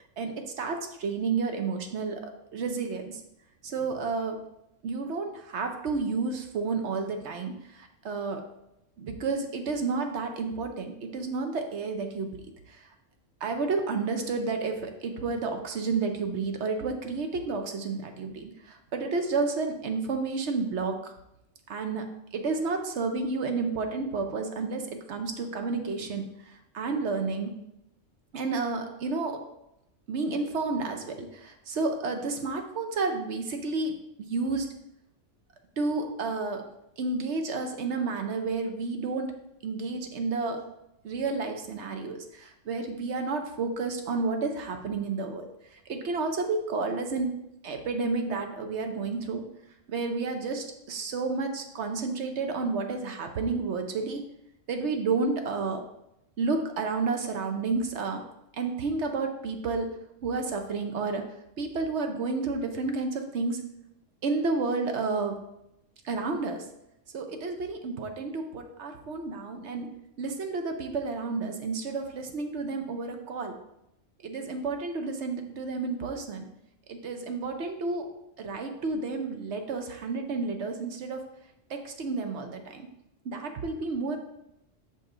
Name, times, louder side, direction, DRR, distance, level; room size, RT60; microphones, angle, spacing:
voice 1, 0.2-3.2 3.6-4.4 4.8-8.4 9.0-12.9 13.4-21.1 21.7-22.1 22.3-27.5 28.3-29.4 30.1-34.7 35.8-36.6 37.0-39.3 39.6-40.6 41.0-45.5 45.7-47.3 47.6-49.4 49.9-54.2 54.7-55.8 56.4-58.2 58.6-60.0 60.2-61.2 61.6-63.6 64.2-65.4 66.0-66.6 67.1-69.9 70.2-73.6 74.2-76.5 76.9-78.1 78.4-81.2 81.7-82.9 83.2-84.2, right 4 dB, 65° right, 5 dB, 1.0 m, -31 dB
5.9 x 5.4 x 3.8 m, 0.83 s
omnidirectional pair, 1.3 m